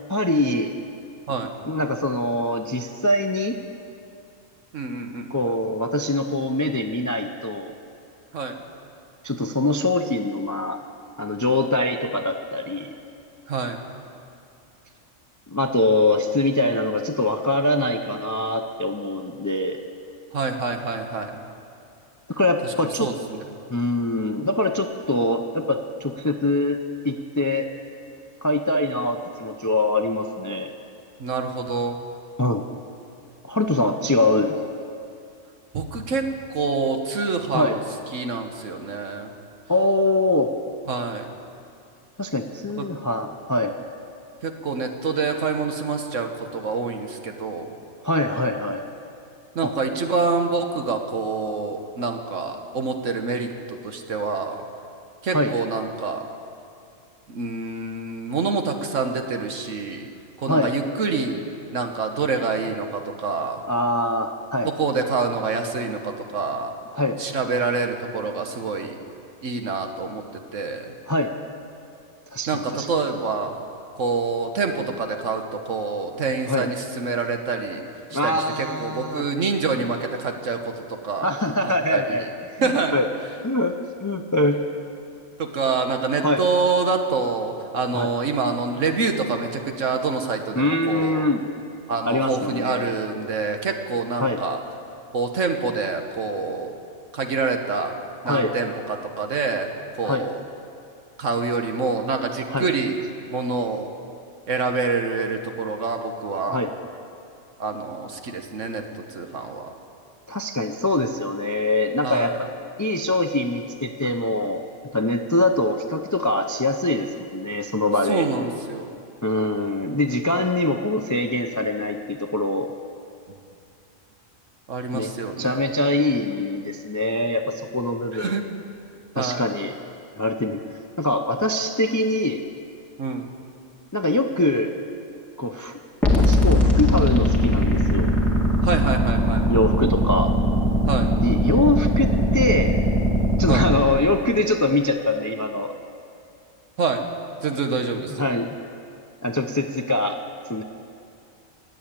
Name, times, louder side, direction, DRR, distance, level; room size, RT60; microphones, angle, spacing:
voice 1, 0.1-0.7 1.7-3.6 5.3-7.7 9.2-10.8 11.2-12.9 15.5-19.8 22.4-23.1 23.7-26.8 27.0-27.7 28.4-30.7 32.4-32.7 33.4-34.6 37.5-37.7 39.7-40.6 42.2-43.7 48.0-48.9 49.6-49.7 55.3-55.5 60.5-60.7 63.7-64.7 66.9-67.2 71.1-71.3 72.3-72.9 76.5-76.7 78.1-79.2 81.2-82.2 82.5-82.6 82.9-83.1 83.4-84.6 86.2-86.4 87.9-88.1 90.6-91.4 92.1-92.9 94.2-94.4 98.3-98.5 100.0-100.2 102.5-102.7 106.5-106.7 110.3-112.5 112.8-114.6 114.9-118.3 119.2-122.7 124.9-125.1 125.4-128.3 129.2-129.7 130.2-130.6 131.0-132.4 133.9-134.7 135.4-135.8 136.2-138.1 139.5-140.3 141.2-142.8 143.4-145.7 148.2-148.6 149.2-150.2 150.5-150.6, left 2 dB, 25° left, 6 dB, 0.3 m, -23 dB
voice 2, 4.7-5.3 8.3-8.5 13.5-13.8 20.3-21.3 22.6-23.5 31.2-32.0 35.7-37.8 38.1-39.3 40.9-41.3 44.4-47.8 49.5-54.6 55.2-56.2 57.3-60.1 60.4-61.4 61.7-63.6 64.6-66.7 67.2-69.0 69.4-70.9 72.5-73.6 73.9-77.8 78.1-81.3 81.6-82.3 82.6-83.0 85.4-91.3 91.9-94.6 95.1-96.8 97.1-97.9 98.2-99.7 100.0-100.4 101.2-103.0 103.3-103.9 104.5-106.6 107.6-109.7 112.0-112.4 118.0-118.9 124.7-125.6 128.1-128.4 129.1-129.6 133.0-133.3 138.6-139.5 140.9-141.1 143.5-143.7 146.8-147.0 147.4-148.3, right 4 dB, 65° right, 5 dB, 1.5 m, -26 dB
sound 1, 136.0-143.8, equal, ahead, 2.0 m, -20 dB
19.5 x 7.9 x 8.8 m, 2.5 s
omnidirectional pair, 1.4 m